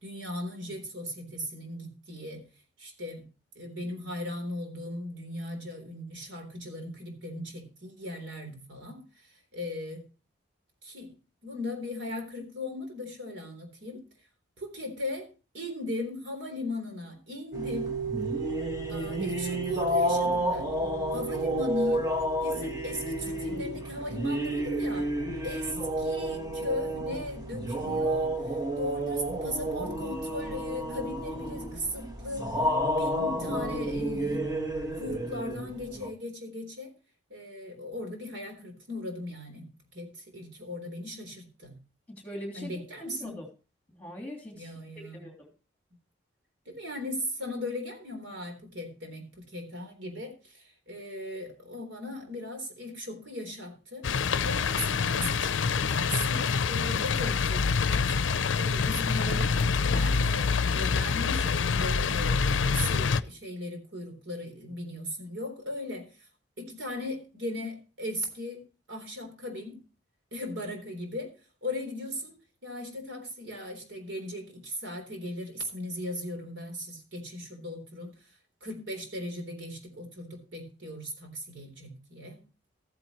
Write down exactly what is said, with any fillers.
dünyanın jet sosyetesinin gittiği, işte benim hayran olduğum dünyaca ünlü şarkıcıların kliplerini çektiği yerlerdi falan. Ee, ki bunda bir hayal kırıklığı olmadı da şöyle anlatayım. Phuket'e indim, havalimanına indim. Eşimlerde yaşadım ben. Havalimanı, bizim eski Türk filmlerindeki havalimanları ya, eski, köhne, dökülüyor. Doğru pasaport kontrolü, kabinlerimiz kısıtlı. Bin tane kuyruklardan geçe geçe geçe e, orada bir hayal kırıklığına uğradım yani. Phuket ilk orada beni şaşırttı. Hiç böyle bir şey hani bekler misin? Hayır, hiç ya, ya. beklemiyordum. Değil mi? Yani sana da öyle gelmiyor mu? Vay Phuket demek, Phuket gibi. Ee, o bana biraz ilk şoku yaşattı. Şeyleri, kuyrukları biniyorsun. Yok öyle. İki tane gene eski ahşap kabin, baraka gibi. Oraya gidiyorsun. Ya işte taksi, ya işte gelecek iki saate gelir, isminizi yazıyorum ben, siz geçin şurada oturun. kırk beş derecede geçtik, oturduk, bekliyoruz taksi gelecek diye.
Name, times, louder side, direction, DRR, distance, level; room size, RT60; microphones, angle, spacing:
voice 1, 0.0-2.4 2.8-3.2 3.6-10.0 10.8-11.1 11.4-14.0 14.6-15.3 15.5-18.0 18.9-20.7 21.1-22.0 22.4-25.1 25.4-32.7 33.0-34.5 34.9-36.9 37.3-41.7 42.5-43.4 44.5-45.3 46.7-54.1 54.4-58.2 58.6-66.3 66.6-68.6 68.9-69.8 70.3-71.3 71.6-82.4, left 1 dB, 85° right, 4 dB, 3.7 m, -38 dB
sound 1, 17.5-36.1, right 1 dB, 20° right, 1.3 m, -30 dB
voice 2, 42.1-43.5 44.0-45.5, equal, 10° left, 0 dB, 3.1 m, -42 dB
sound 2, 54.0-63.2, left 5 dB, 90° left, 0.5 m, -26 dB
14.0 x 9.3 x 3.0 m, 0.33 s
head